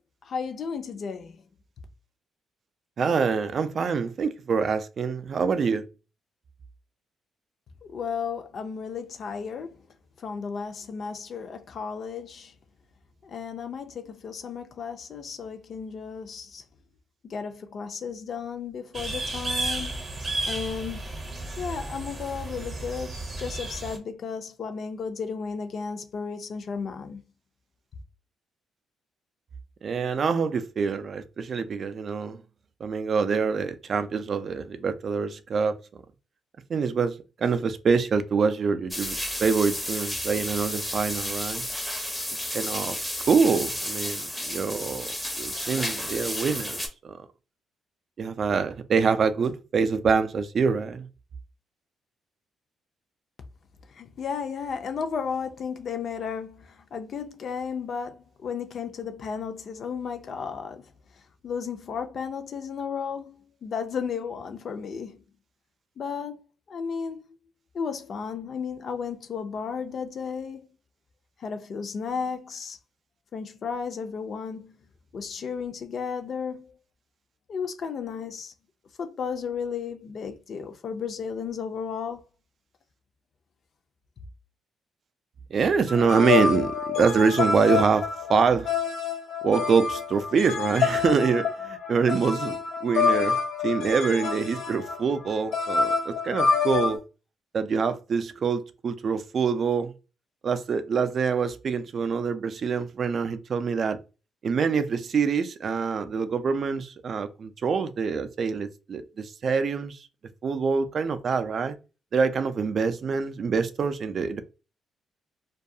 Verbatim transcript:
How you doing today? Hi, I'm fine. Thank you for asking. How about you? Well, I'm really tired from the last semester at college, and I might take a few summer classes so I can just get a few classes done before the time. And yeah, I'm overall really good. Just upset because Flamengo didn't win against Paris Saint-Germain. And I know how you feel, right? Especially because, you know, Flamengo, they are the champions of the Libertadores Cup. So I think this was kind of special to watch your, your, your favorite team playing another final, right? It's kind of cool. I mean, your, your team, they are winners. So you have a, they have a good face of bands as you, right? Yeah, yeah. And overall, I think they made a, a good game, but when it came to the penalties, oh my god. Losing four penalties in a row, that's a new one for me. But, I mean, it was fun. I mean, I went to a bar that day, had a few snacks, french fries, everyone was cheering together. It was kind of nice. Football is a really big deal for Brazilians overall. Yes, you know, I mean, that's the reason why you have five World Cups trophies, right? you're, you're the most winner team ever in the history of football. So that's kind of cool that you have this cult culture of football. Last day, last day I was speaking to another Brazilian friend, and he told me that in many of the cities, uh, the governments uh, control the let's say let's, let- the stadiums, the football, kind of that, right? There are kind of investments, investors in the, in the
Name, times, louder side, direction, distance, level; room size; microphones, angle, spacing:
voice 1, 0.2-1.4 7.9-9.7 10.2-12.5 13.2-16.6 17.2-20.0 20.5-21.2 21.6-27.2 54.0-60.9 61.4-65.2 66.0-66.4 66.7-67.4 67.7-70.7 71.4-72.8 73.3-74.8 75.1-76.7 77.5-78.5 79.0-82.2, left 6 dB, 55° left, 0.4 m, -34 dB
voice 2, 3.0-5.9 29.8-32.4 32.8-35.8 36.7-41.7 42.5-43.0 43.3-47.2 48.2-51.1 85.5-88.0 88.3-88.7 89.4-93.4 93.6-97.0 97.5-99.9 100.4-104.0 104.4-110.1 110.4-111.8 112.1-114.4, right 5 dB, 50° right, 0.3 m, -25 dB
sound 1, 18.9-24.0, right 2 dB, 35° right, 0.7 m, -33 dB
sound 2, 38.9-46.9, left 1 dB, 5° left, 0.5 m, -32 dB
sound 3, 85.9-97.0, left 6 dB, 85° left, 1.1 m, -27 dB
2.3 x 2.3 x 2.6 m
cardioid pair, 90°, 0 cm